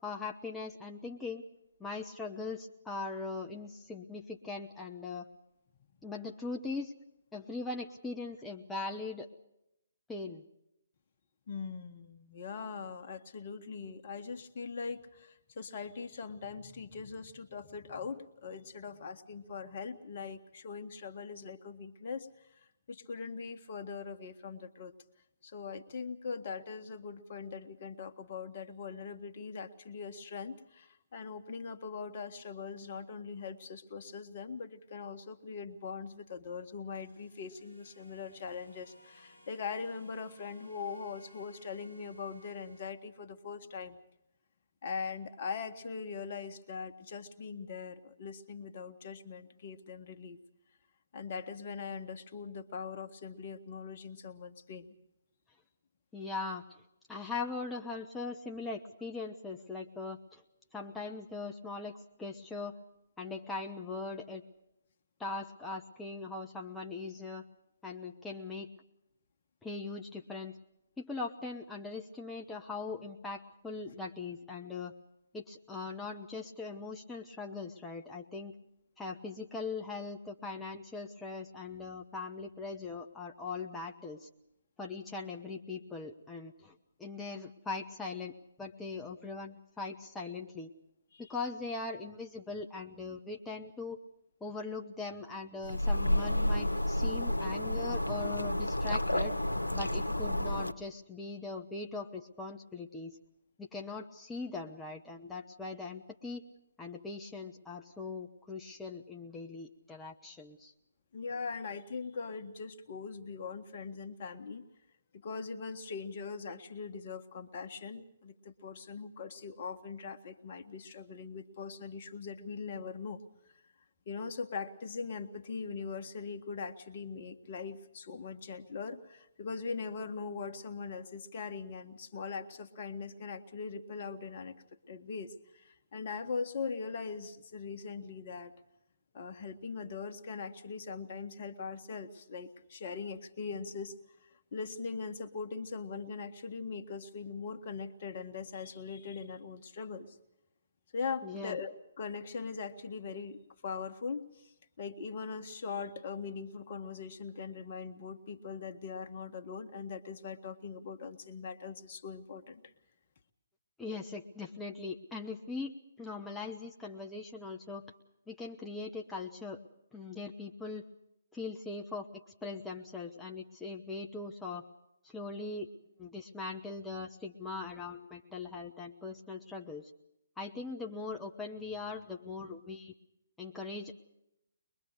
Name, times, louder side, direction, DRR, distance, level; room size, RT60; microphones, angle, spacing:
voice 1, 0.0-1.4 1.8-5.3 6.0-6.9 7.3-9.3 10.1-10.4 56.1-56.8 57.1-60.4 60.7-62.8 63.2-64.4 65.2-67.4 67.8-68.7 69.6-70.5 71.0-74.9 75.3-78.5 79.0-84.3 84.8-90.7 91.2-94.0 94.4-99.3 99.7-103.2 103.6-106.4 106.8-110.7 151.2-151.6 163.8-167.8 168.3-169.6 169.9-170.9 171.3-172.1 172.4-174.7 175.0-175.7 176.0-179.9 180.4-182.9 183.4-183.9, left 3 dB, 10° left, 0 dB, 1.1 m, -41 dB
voice 2, 11.5-22.3 22.9-24.9 25.4-44.0 44.8-50.4 51.1-54.9 91.1-91.3 111.1-114.7 115.2-123.2 124.1-134.6 134.9-138.5 139.1-143.9 144.5-150.2 150.9-154.3 154.8-162.6, left 5 dB, 45° left, 7 dB, 1.7 m, -41 dB
sound 1, 36.9-42.9, equal, 85° right, 6.3 m, -61 dB
sound 2, 95.6-100.7, left 1 dB, 90° left, 1.2 m, -30 dB
23.0 x 22.0 x 6.7 m, 0.83 s
figure-of-eight pair, 135°, 0 cm